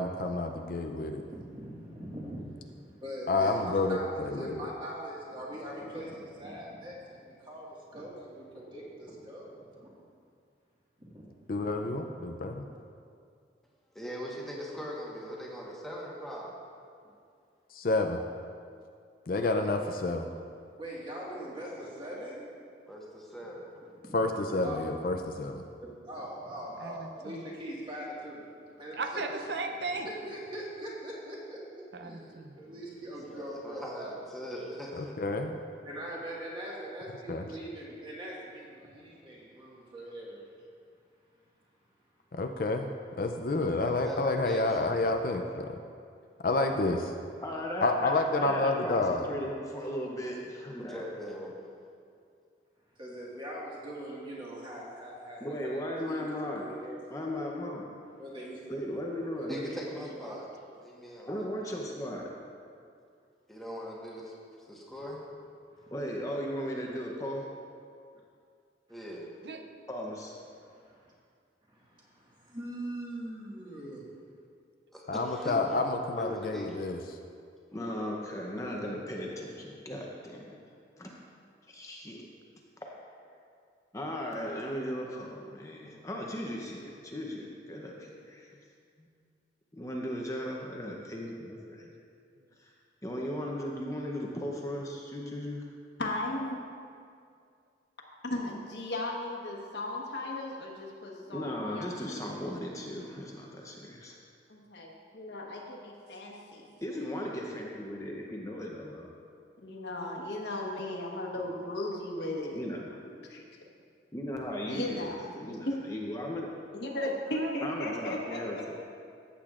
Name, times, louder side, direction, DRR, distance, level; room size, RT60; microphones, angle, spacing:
voice 1, 0.0-1.2 3.3-4.7 11.5-12.7 17.7-18.2 19.3-20.3 24.1-25.6 34.9-35.6 37.3-37.4 42.3-45.7 46.4-47.1 47.8-49.3 75.1-77.0, left 2 dB, 50° left, 5 dB, 0.4 m, -29 dB
voice 2, 1.0-9.9 11.0-11.3 11.7-12.1 12.7-12.8 20.8-22.5 24.0-24.2 24.6-24.8 25.8-29.3 30.0-31.6 32.0-34.1 34.4-34.6 35.8-40.5 53.0-56.3 56.6-57.2 58.2-58.8 59.4-60.5 65.7-65.9 68.9-69.0 70.5-71.1 71.7-74.1, right 1 dB, 25° right, -5 dB, 1.7 m, -42 dB
voice 3, 13.9-16.6 22.9-23.8 33.3-35.2 43.1-45.0 50.7-51.5 59.5-60.4 60.8-61.8 63.5-64.3 64.7-65.2 68.9-69.3 74.9-75.8 76.1-76.7 77.7-77.9, equal, ahead, -4 dB, 1.2 m, -41 dB
voice 4, 26.8-27.4 28.9-30.1 31.9-32.5 69.4-69.6 91.8-91.9 111.3-111.4 116.8-117.7, right 3 dB, 70° right, 5 dB, 0.7 m, -37 dB
voice 5, 47.4-51.0 55.4-56.7 57.1-57.8 58.7-59.6 61.2-62.3 65.9-67.5 69.9-70.3 77.7-80.5 81.0-81.1 81.7-82.2 82.8-82.9 83.9-88.5 89.0-89.1 89.7-91.8 92.6-92.7 93.0-95.6 101.2-104.2 106.8-109.1 112.5-113.0 114.1-116.5 117.6-118.8, equal, 15° left, -1 dB, 0.7 m, -37 dB
voice 6, 96.0-96.6 98.2-101.8 104.5-104.9 105.1-106.6 109.6-112.6 113.3-113.4 114.7-115.5 116.7-118.6, left 1 dB, 70° left, -1 dB, 1.3 m, -36 dB
14.5 x 8.4 x 2.5 m, 2.3 s
head